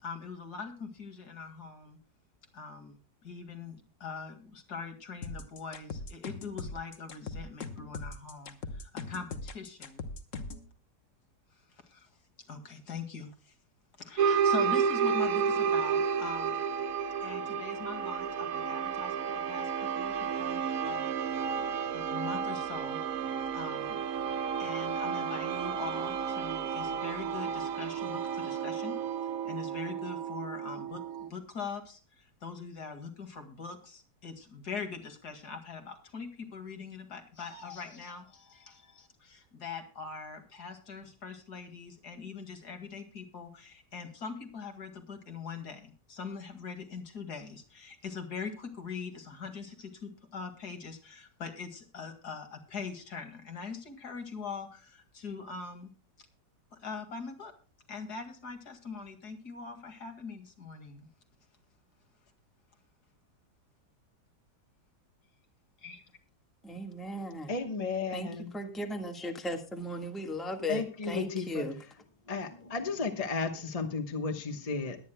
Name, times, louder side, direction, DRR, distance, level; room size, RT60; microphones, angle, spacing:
voice 1, 0.0-2.0 2.5-10.0 11.7-12.1 12.5-13.5 14.0-16.6 17.2-24.0 24.6-29.0 29.4-55.9 56.8-57.5 57.9-61.1 65.8-66.0, left 5 dB, 65° left, 5 dB, 2.6 m, -42 dB
sound 1, 5.2-10.7, left 3 dB, 50° left, 1.5 m, -40 dB
sound 2, 14.2-31.3, right 7 dB, 60° right, 1.1 m, -31 dB
voice 2, 66.6-67.5 68.1-71.8, left 1 dB, ahead, 4 dB, 1.3 m, -37 dB
voice 3, 67.5-68.5 70.7-71.6 72.3-75.0, left 4 dB, 25° left, 6 dB, 1.0 m, -33 dB
21.5 x 9.6 x 2.2 m, 0.38 s
omnidirectional pair, 1.9 m